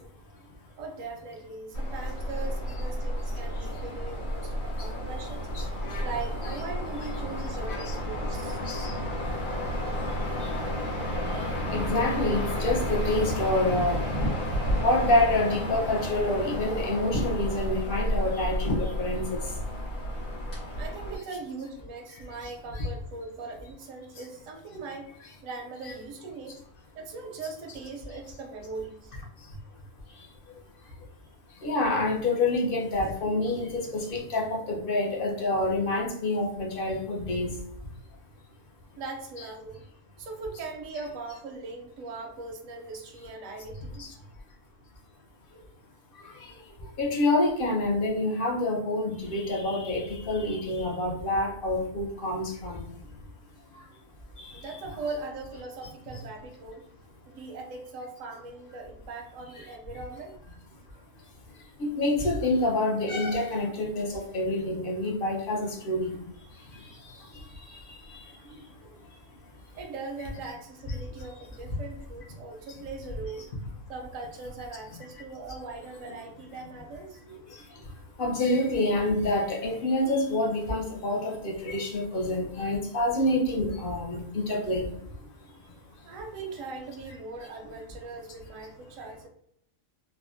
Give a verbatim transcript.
Oh, definitely. Sometimes the silliest things can reveal most of our questions. Like, why do we choose certain foods? Exactly, it's just the taste or uh, or there a deeper cultural or even the emotional reason behind our dietary preferences. I think it's a huge mix. My comfort food, for instance, is something my grandmother used to make. It's not just the taste, it's the memories. Yeah, I totally get that. For me, it's a specific type of the bread. It uh, reminds me of my childhood days. That's lovely. So, food can be a powerful link to our personal history and identity. It really can, and then you have the whole debate about the ethical eating, about where our food comes from. That's a whole other philosophical rabbit hole. The ethics of farming, the impact on the environment. It makes you think about the interconnectedness of everything. Every bite has a story. It does, and the accessibility of different foods also plays a role. Some cultures have access to a wider variety than others. Absolutely, and that influences what becomes a part of the traditional cuisine. Uh, it's fascinating um, interplay. I have been trying to be more adventurous with my food choices.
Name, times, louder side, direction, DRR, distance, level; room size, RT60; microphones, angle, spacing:
voice 1, 0.8-5.5 6.0-8.6 20.8-25.1 25.4-26.6 26.9-29.2 39.0-39.9 40.2-44.1 54.5-56.8 57.3-60.4 69.7-73.5 73.9-77.2 86.0-89.3, right 3 dB, 80° right, 1 dB, 1.0 m, -40 dB
sound 1, 1.7-21.1, equal, 75° left, 1.7 m, -31 dB
voice 2, 5.5-6.1 6.4-6.5 7.7-7.9 8.7-8.9 11.6-14.0 14.8-19.4 22.8-22.9 25.9-26.0 31.6-37.5 44.0-44.1 47.0-52.9 54.4-54.5 61.8-66.2 78.2-84.9, left 2 dB, 50° left, 0 dB, 0.7 m, -27 dB
3.4 x 2.1 x 2.5 m, 0.67 s
omnidirectional pair, 1.4 m